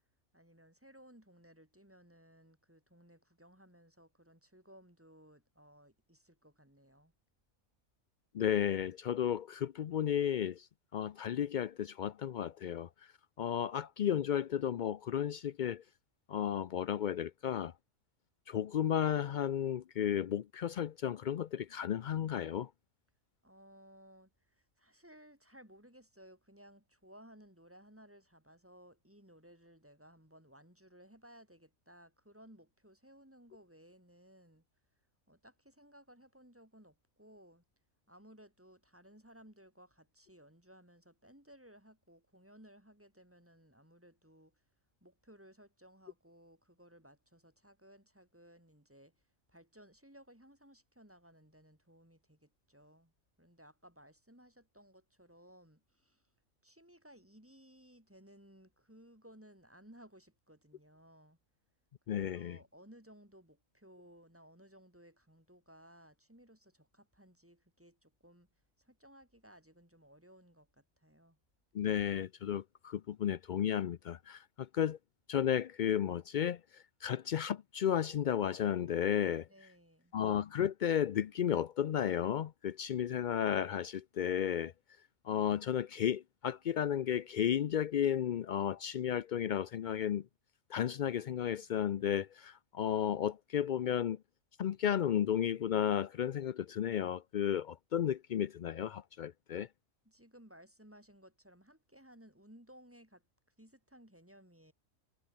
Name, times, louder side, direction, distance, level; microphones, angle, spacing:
voice 1, 0.3-7.1 23.4-34.6 35.3-37.6 38.1-44.6 45.0-49.2 49.5-53.1 53.4-56.3 56.6-61.4 62.1-68.5 68.8-71.4 79.5-80.1 100.0-103.3 103.6-104.7, equal, 10° right, 3.8 m, -60 dB
voice 2, 8.3-10.7 10.9-12.9 13.4-15.8 16.3-17.7 18.5-22.7 62.1-62.6 71.7-75.0 75.3-79.5 80.1-84.7 85.2-90.3 90.7-94.2 94.6-99.7, left 9 dB, 80° left, 0.4 m, -33 dB
omnidirectional pair, 1.5 m